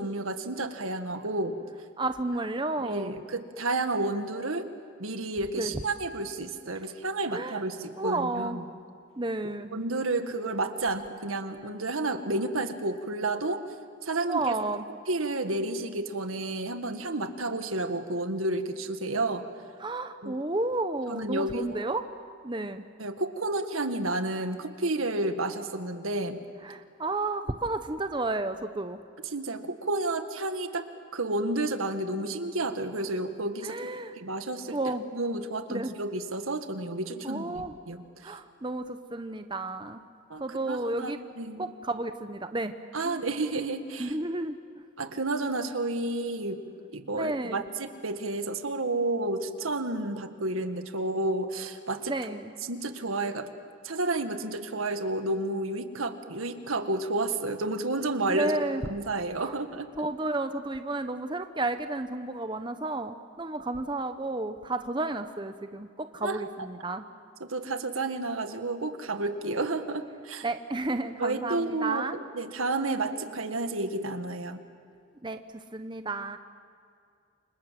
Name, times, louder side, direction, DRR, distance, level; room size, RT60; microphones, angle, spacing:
voice 1, 0.0-1.6 2.8-4.7 5.0-8.7 9.7-13.6 14.0-14.5 15.1-19.5 20.2-20.3 21.1-21.9 23.0-26.4 29.3-30.8 31.1-33.8 34.2-34.8 35.1-38.3 40.3-40.4 40.7-41.7 42.9-44.1 45.0-46.6 46.9-52.1 52.6-53.5 53.8-58.5 58.9-59.9 66.2-66.4 67.4-70.5 71.2-72.1 72.3-74.6, right 2 dB, 85° right, 7 dB, 1.8 m, -31 dB
voice 2, 2.0-3.1 5.5-5.8 7.3-7.6 8.0-8.6 9.2-9.7 14.2-14.8 19.8-22.0 22.4-22.8 26.6-29.0 33.6-34.2 34.7-35.0 35.7-35.9 37.2-37.7 38.2-40.0 40.4-41.2 41.6-42.7 43.0-43.2 44.0-44.8 47.1-47.6 52.1-52.5 58.3-58.8 59.4-59.6 60.0-67.0 70.4-72.2 75.2-76.4, right 2 dB, 20° right, 8 dB, 0.8 m, -32 dB
28.5 x 26.0 x 7.6 m, 2.4 s
head